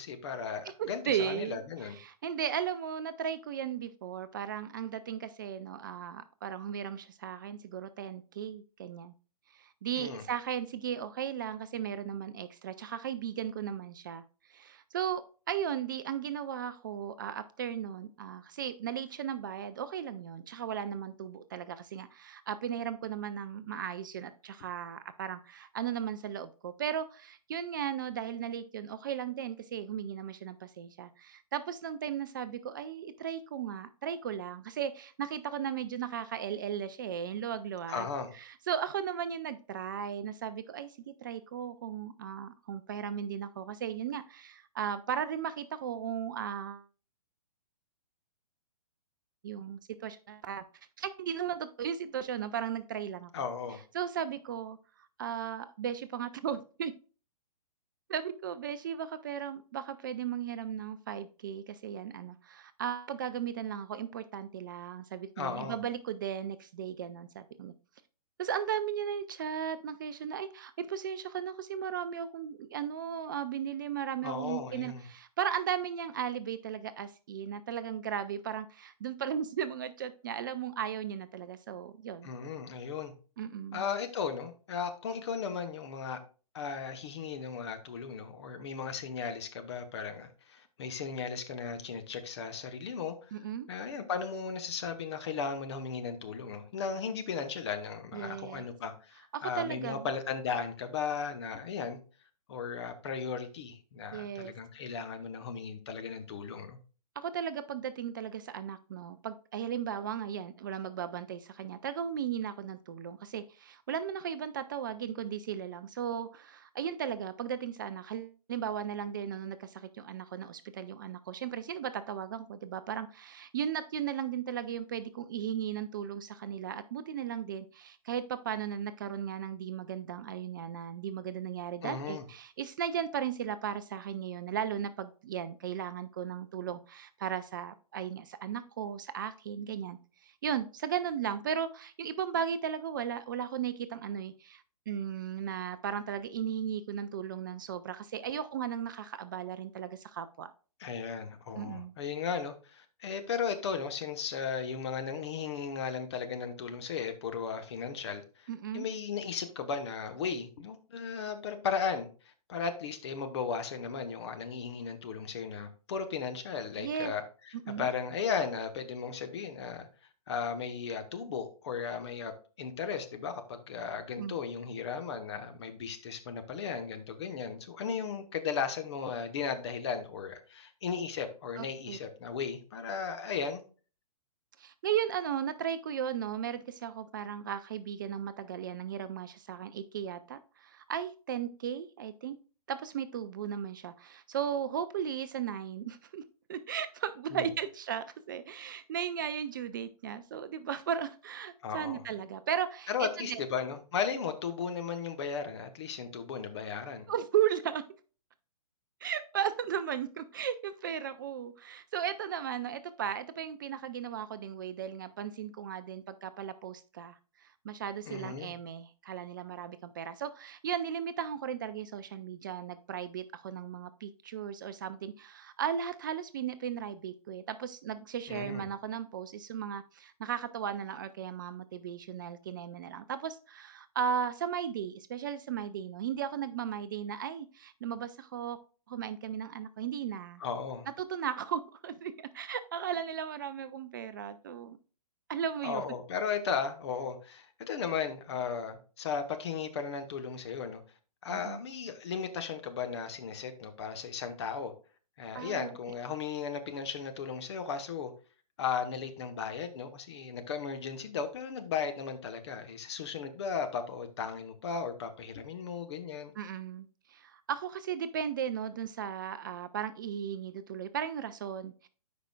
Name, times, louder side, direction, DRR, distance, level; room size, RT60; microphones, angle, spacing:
voice 1, 0.0-2.0 10.0-10.2 37.9-38.3 53.3-53.8 65.4-65.8 74.2-75.0 82.2-83.1 83.7-86.2 86.5-93.2 93.7-102.0 102.5-106.8 131.8-132.2 150.8-158.5 158.7-167.2 167.8-169.9 170.3-172.3 172.6-183.6 197.3-197.5 201.6-202.0 202.9-207.1 218.1-218.5 228.3-228.7 240.4-240.9 245.6-250.8 251.2-254.7 255.2-258.1 258.6-266.3, left 6 dB, 45° left, 8 dB, 1.0 m, -36 dB
voice 2, 0.8-1.6 1.9-9.1 9.5-14.2 14.5-38.1 38.3-46.8 49.4-50.6 51.0-53.3 53.9-54.8 55.2-56.9 58.1-67.7 68.4-82.3 83.4-83.8 93.3-93.7 98.1-98.7 99.3-100.1 104.1-104.5 107.2-150.5 151.6-151.9 158.5-158.9 166.8-167.1 167.7-167.9 174.1-174.3 181.6-182.0 184.6-192.4 192.7-196.2 196.5-203.4 207.1-207.8 209.0-238.6 238.9-240.4 241.0-244.8 245.3-245.8 251.3-251.6 255.3-255.7 266.4-271.9, right 9 dB, 35° right, 12 dB, 0.4 m, -36 dB
13.0 x 5.1 x 2.3 m, 0.37 s
figure-of-eight pair, 120°, 20 cm